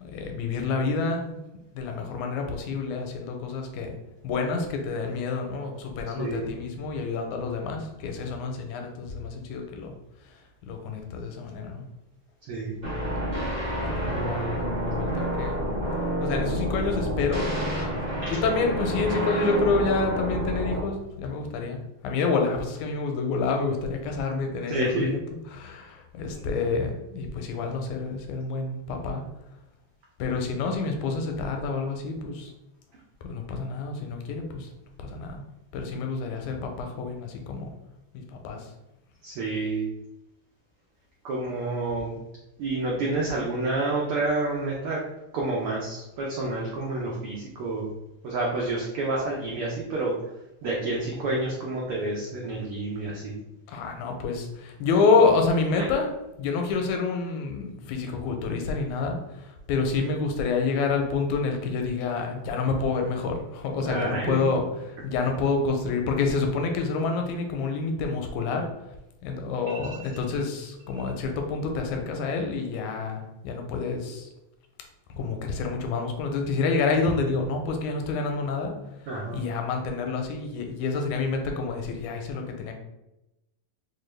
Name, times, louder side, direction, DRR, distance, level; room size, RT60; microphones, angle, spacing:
voice 1, 0.0-1.4 1.7-3.9 4.2-9.9 10.7-11.8 13.9-14.6 14.9-15.6 16.2-17.5 18.3-25.2 25.5-29.2 30.2-32.5 33.2-34.7 35.0-35.4 35.7-37.7 38.1-38.7 53.7-56.1 56.4-64.7 65.0-68.7 69.2-74.3 75.2-78.7 79.3-82.7, left 4 dB, 85° left, 3 dB, 1.9 m, -28 dB
voice 2, 6.1-6.5 12.5-12.8 14.0-14.4 18.2-18.4 24.7-25.1 39.2-39.8 41.2-42.2 42.6-45.0 45.3-47.9 48.2-50.2 50.6-53.3 55.7-55.9 63.8-64.4 69.7-70.0 71.0-71.1 79.1-79.5, right 2 dB, 90° right, -3 dB, 1.2 m, -29 dB
sound 1, 12.8-20.8, equal, 50° right, 0.5 m, -29 dB
4.8 x 2.2 x 3.2 m, 0.92 s
omnidirectional pair, 3.3 m